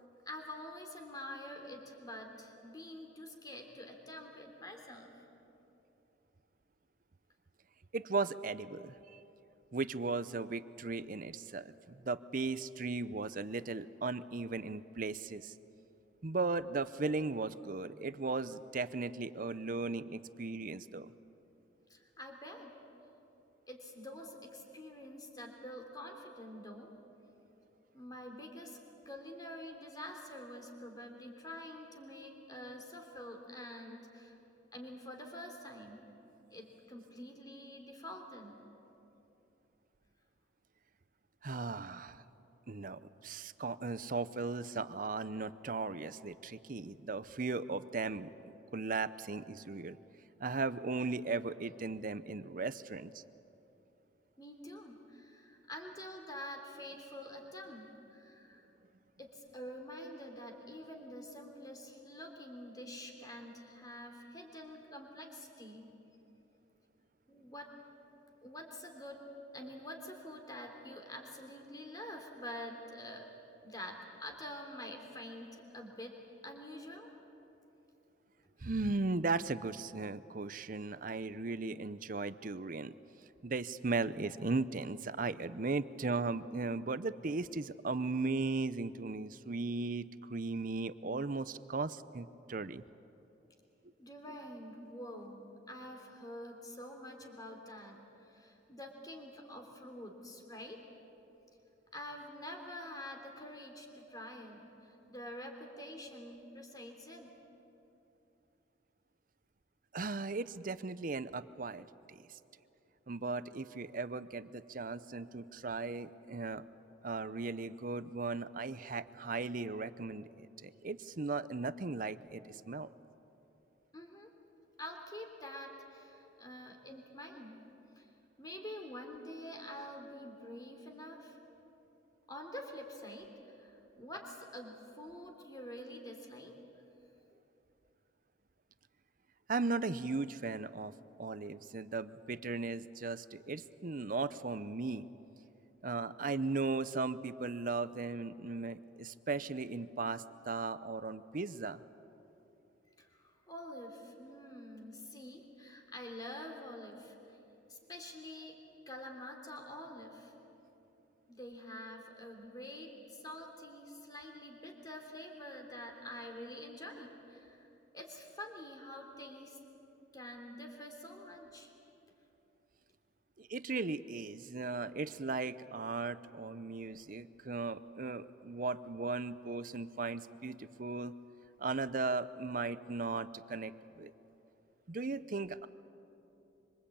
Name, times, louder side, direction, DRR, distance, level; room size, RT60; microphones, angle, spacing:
voice 1, 0.2-5.2 21.9-22.7 23.7-26.9 27.9-28.8 29.0-34.4 34.7-36.0 36.5-38.5 54.4-58.7 59.2-65.9 67.3-67.7 68.4-69.2 69.5-73.3 73.6-76.1 76.4-77.1 94.0-100.8 101.9-107.3 123.9-124.3 124.8-127.6 128.0-128.1 128.4-131.4 132.3-136.6 153.0-157.4 157.7-158.6 158.9-160.4 161.3-167.7 167.9-169.6 170.1-171.7, left 1 dB, 20° left, 3 dB, 3.2 m, -47 dB
voice 2, 7.9-9.0 9.7-15.5 16.2-21.1 41.4-42.2 42.7-50.0 50.4-53.2 78.6-82.9 83.4-92.8 109.9-112.4 113.1-116.6 117.0-122.9 139.5-140.9 141.2-145.1 145.8-151.8 173.4-181.1 181.6-184.1 184.9-185.7, right 3 dB, 50° right, 15 dB, 0.7 m, -37 dB
25.5 x 25.5 x 8.6 m, 3.0 s
head